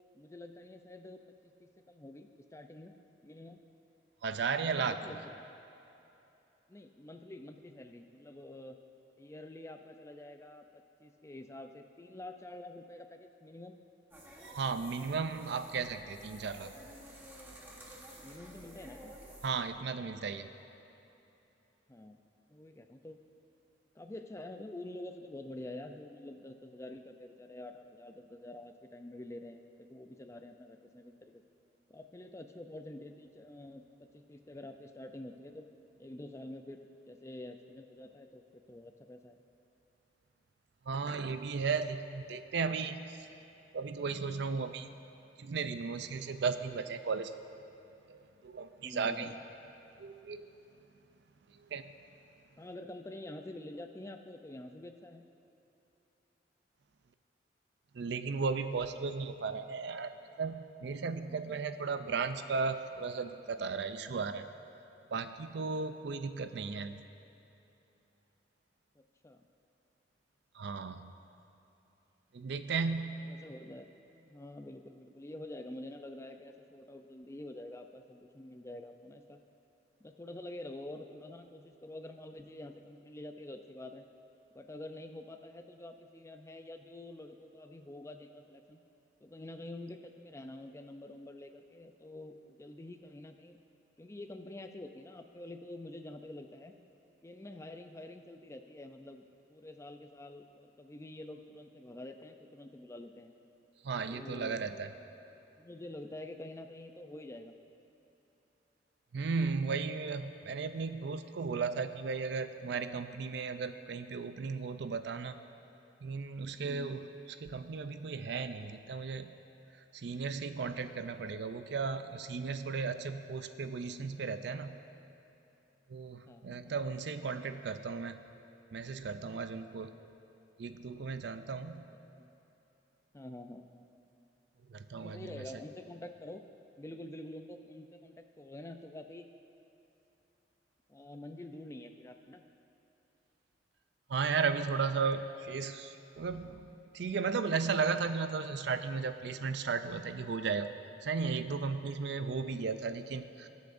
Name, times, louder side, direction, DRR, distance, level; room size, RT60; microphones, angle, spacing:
voice 1, 0.1-2.9 3.2-3.6 4.7-5.2 6.7-8.8 9.2-10.6 11.0-13.8 18.2-19.2 21.9-22.2 22.5-23.2 24.0-29.6 29.9-31.4 31.9-33.8 34.1-35.7 36.0-39.4 48.8-49.3 52.6-55.2 61.2-61.6 69.2-69.4 73.2-73.9 74.3-79.4 80.0-84.0 84.5-88.8 89.2-93.6 94.0-96.7 97.2-99.2 99.5-103.3 104.0-104.7 105.6-107.5 116.6-117.0 126.3-126.7 132.0-132.3 133.1-133.7 135.0-136.4 136.8-139.3 140.9-142.4 152.1-152.4, left 1 dB, 15° left, 6 dB, 0.5 m, -47 dB
voice 2, 4.2-5.0 14.4-16.7 19.4-20.5 40.9-43.2 43.7-44.9 45.4-47.3 48.1-49.3 50.0-50.5 51.7-51.9 57.9-60.1 60.4-64.5 65.1-67.0 70.6-71.0 72.3-73.2 103.8-104.9 109.1-115.3 116.0-117.1 117.4-119.3 119.9-124.8 125.9-128.2 128.7-129.9 130.6-131.9 134.7-135.4 144.1-150.7 151.0-153.5, right 5 dB, 70° right, 10 dB, 0.5 m, -35 dB
sound 1, 14.1-19.5, right 1 dB, 10° right, 1.2 m, -52 dB
20.0 x 8.3 x 2.6 m, 3.0 s
head